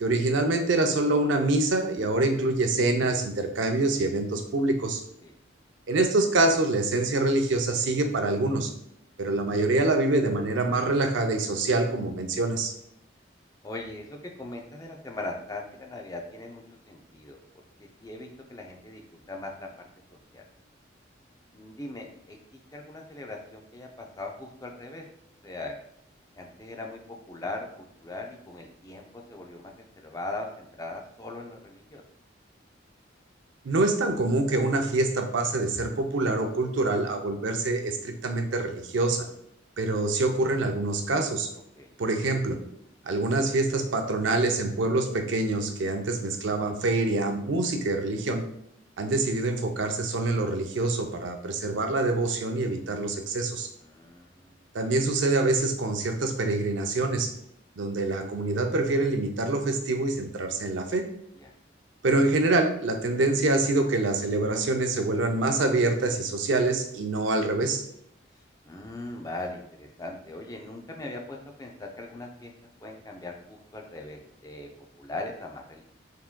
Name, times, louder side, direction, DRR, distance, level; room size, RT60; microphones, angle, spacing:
voice 1, 0.0-5.0 5.9-8.7 9.2-12.7 33.6-39.2 39.8-41.5 42.0-42.6 43.0-48.4 49.0-53.7 54.7-57.3 57.8-61.0 62.0-67.8, right 2 dB, 85° right, 5 dB, 0.6 m, -25 dB
voice 2, 13.6-17.4 17.8-20.4 21.5-25.1 25.4-25.8 26.3-32.0 41.8-41.9 53.8-54.7 61.4-61.5 68.6-72.5 72.8-75.8, left 2 dB, 20° left, 2 dB, 0.4 m, -40 dB
4.7 x 3.6 x 2.2 m, 0.71 s
head